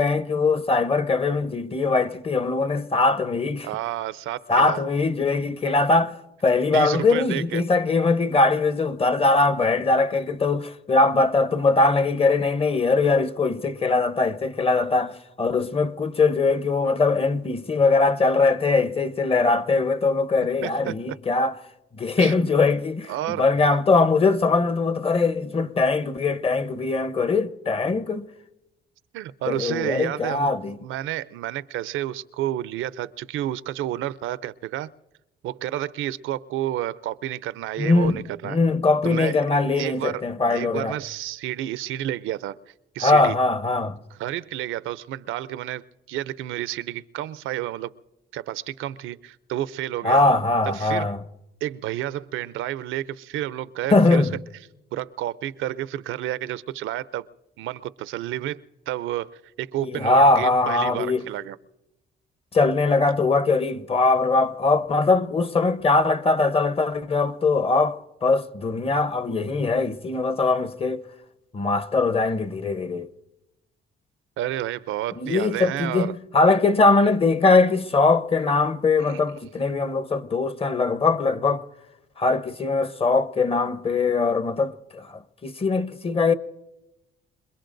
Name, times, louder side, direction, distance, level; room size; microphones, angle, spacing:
voice 1, 0.0-3.7 4.5-6.2 6.4-21.5 22.0-23.1 23.4-28.3 29.5-30.8 37.8-41.0 43.0-44.0 50.0-51.2 53.9-54.3 59.8-61.2 62.5-71.0 71.5-73.1 75.2-81.6 82.2-86.3, left 3 dB, 30° left, 0.8 m, -21 dB
voice 2, 3.6-4.9 6.7-7.6 20.6-21.0 22.2-22.3 23.1-23.4 29.1-34.9 35.4-38.6 39.0-39.4 39.7-40.2 40.5-43.4 44.1-47.9 48.3-50.2 50.7-51.2 51.6-54.4 54.9-57.3 57.6-61.6 74.4-76.1 79.0-79.5, right 13 dB, 85° right, 0.5 m, -30 dB
27.0 x 21.0 x 2.6 m
cardioid pair, 90°, 20 cm